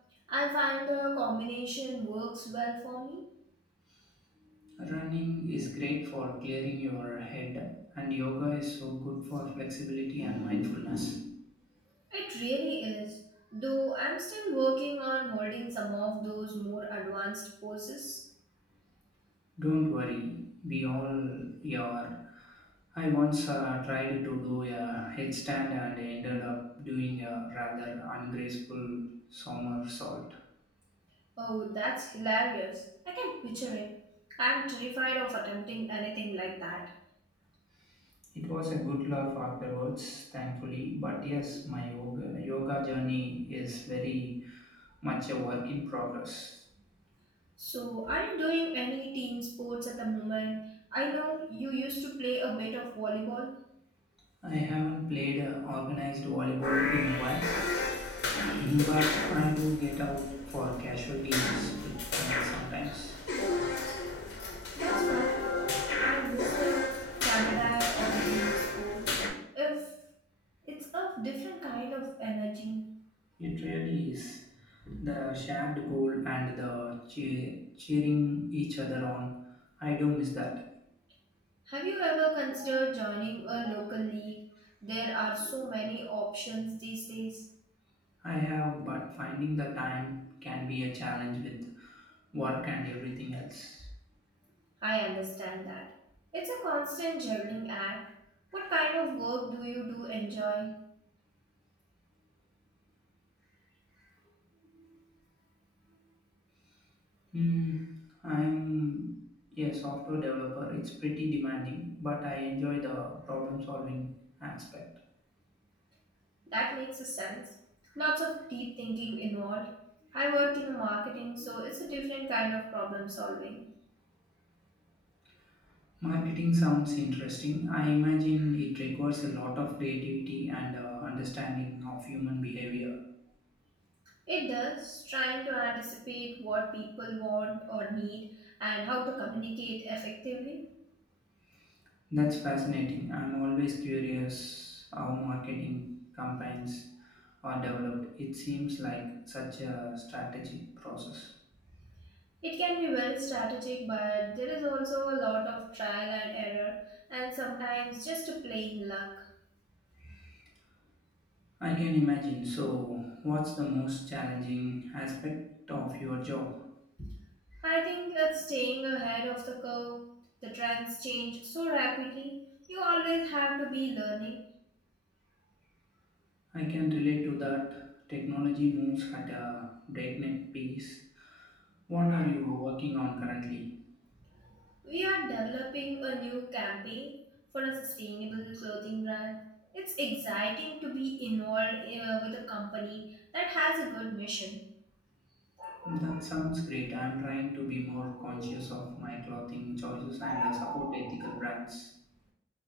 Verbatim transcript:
I find the combination works well for me. Running is great for clearing your head, and yoga is so good for flexibility and mindfulness. It really is, though I'm still working on holding some of those more advanced poses. Don't worry, we all are. I once uh, tried to do a headstand and ended up doing a rather ungraceful somersault. Oh, that's hilarious. I can picture it. I'm terrified of attempting anything like that. It was a good laugh afterwards, thankfully. But yes, my yoga, yoga journey is very much a work in progress. So, are you doing any team sports at the moment? I know you used to play a bit of volleyball. I haven't played uh, organized volleyball in a while, but I do get out for casual games with friends sometimes. That's fun. I'm just a dabbler on team sport. If it's a different kind of energy. It really is. The shared goal and the cheer- cheering each other on. I do miss that. Have you ever considered joining a local league? There are so many options these days. I have, but finding the time can be a challenge with work and everything else. I understand that. It's a constant juggling act. What kind of work do you do enjoy? Hmm, I'm a software developer. It's pretty demanding, but I enjoy the problem solving aspect. That makes a sense. Lots of deep thinking involved. I worked in marketing, so it's a different kind of problem solving. Marketing sounds interesting. I imagine it requires a lot of creativity and uh, understanding of human behavior. It does, trying to anticipate what people want or need and how to communicate effectively. That's fascinating. I'm always curious how marketing campaigns are developed. It seems like such a strategic process. It can be very strategic, but there is also a lot of trial and error, and sometimes just a plain luck. I can imagine. So, what's the most challenging aspect of your job? I think it's staying ahead of the curve. The trends change so rapidly, you always have to be learning. I can relate to that. Technology moves at a breakneck pace. What are you working on currently? We are developing a new campaign for a sustainable clothing brand. It's exciting to be involved uh, with a company that has a good mission. That sounds great. I'm trying to be more conscious of my clothing choices and uh, support ethical brands.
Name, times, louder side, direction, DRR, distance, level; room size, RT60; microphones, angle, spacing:
voice 1, 0.3-3.2 12.1-13.2 13.5-18.3 31.4-33.9 34.4-36.9 47.6-53.5 61.9-62.0 64.8-65.4 66.0-69.1 69.5-69.9 70.6-72.9 81.7-84.4 84.8-87.4 94.8-95.9 96.3-98.0 98.5-100.7 116.5-117.4 118.0-119.7 120.1-123.6 134.3-140.6 152.4-159.3 167.6-170.0 170.4-172.4 172.7-174.4 181.9-182.6 184.8-187.1 187.5-189.4 189.7-194.6 195.6-196.2 198.3-198.7 200.2-201.4, right 2 dB, 25° right, -4 dB, 0.4 m, -34 dB
voice 2, 4.6-11.3 19.6-22.7 22.9-29.1 29.3-30.4 38.3-46.6 54.4-58.0 58.4-63.3 73.4-79.4 79.8-80.6 85.4-85.5 88.2-93.9 104.7-104.8 107.3-107.9 108.2-109.2 109.5-114.1 114.4-114.8 121.4-121.5 126.0-133.0 142.1-151.3 160.3-160.4 161.6-165.4 165.7-166.6 167.0-167.1 176.5-177.8 178.1-181.5 181.9-183.7 195.8-201.9, left 2 dB, ahead, -5 dB, 0.9 m, -34 dB
sound 1, 56.6-69.3, left 2 dB, 60° left, 0.5 m, -33 dB
5.4 x 2.1 x 2.6 m, 0.75 s
head